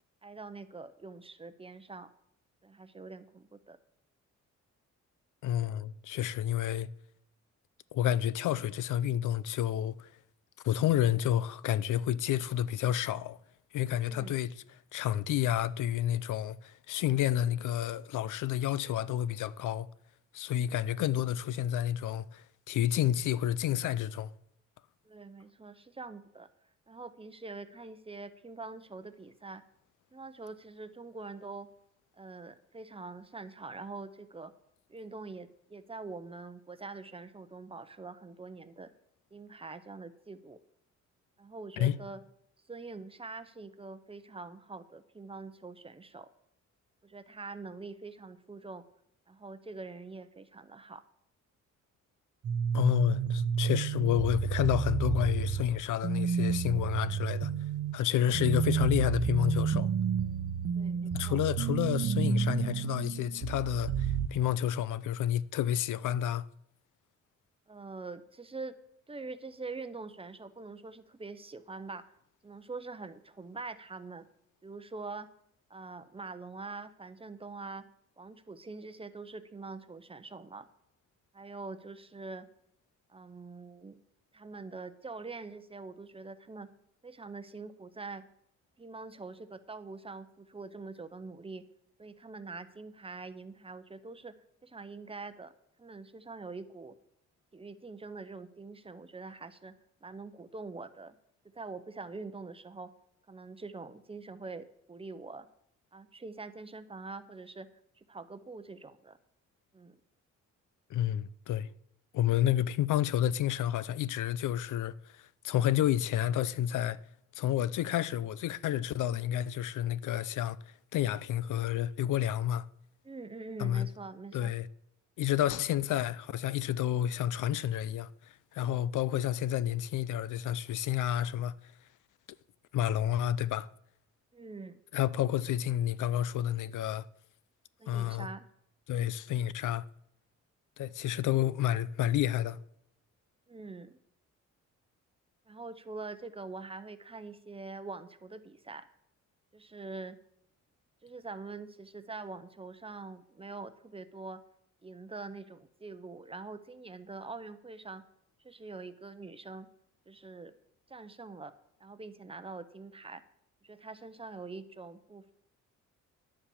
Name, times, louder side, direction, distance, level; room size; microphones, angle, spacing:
voice 1, 0.2-2.1 2.6-3.8 14.0-14.4 25.0-26.5 26.9-29.6 30.1-31.7 32.1-34.5 34.9-38.9 39.3-40.6 41.4-42.2 42.7-46.3 47.0-48.8 49.3-51.0 58.3-58.4 60.7-61.4 67.7-68.7 69.1-72.0 72.4-74.3 74.6-75.3 75.7-77.8 78.2-80.7 81.3-82.5 83.1-84.0 84.3-86.7 87.0-88.2 88.8-91.6 92.0-94.3 94.6-95.5 95.8-96.9 97.5-99.7 100.0-101.2 101.5-102.9 103.3-105.5 105.9-107.7 108.0-109.2 109.7-110.0 123.0-124.6 134.3-134.8 137.8-138.5 143.5-144.0 145.5-148.9 149.5-150.2 151.0-154.4 154.8-158.0 158.4-159.7 160.1-160.5 160.9-161.5 161.8-163.2 163.6-165.3, right 3 dB, 20° right, 0.7 m, -44 dB
voice 2, 5.4-6.9 7.9-10.1 10.6-13.4 13.7-14.6 14.9-19.9 20.3-24.3 41.8-42.0 52.7-57.5 57.9-59.9 61.1-66.4 110.9-111.7 112.1-117.0 117.4-120.6 120.9-122.7 123.6-123.9 124.3-124.7 125.2-128.1 128.5-131.5 132.7-133.7 134.9-137.0 137.9-138.3 138.9-139.8 140.8-142.6, left 11 dB, 85° left, 0.5 m, -30 dB
sound 1, 52.4-64.3, right 7 dB, 50° right, 0.8 m, -31 dB
10.5 x 7.4 x 7.0 m
cardioid pair, 120°, 30 cm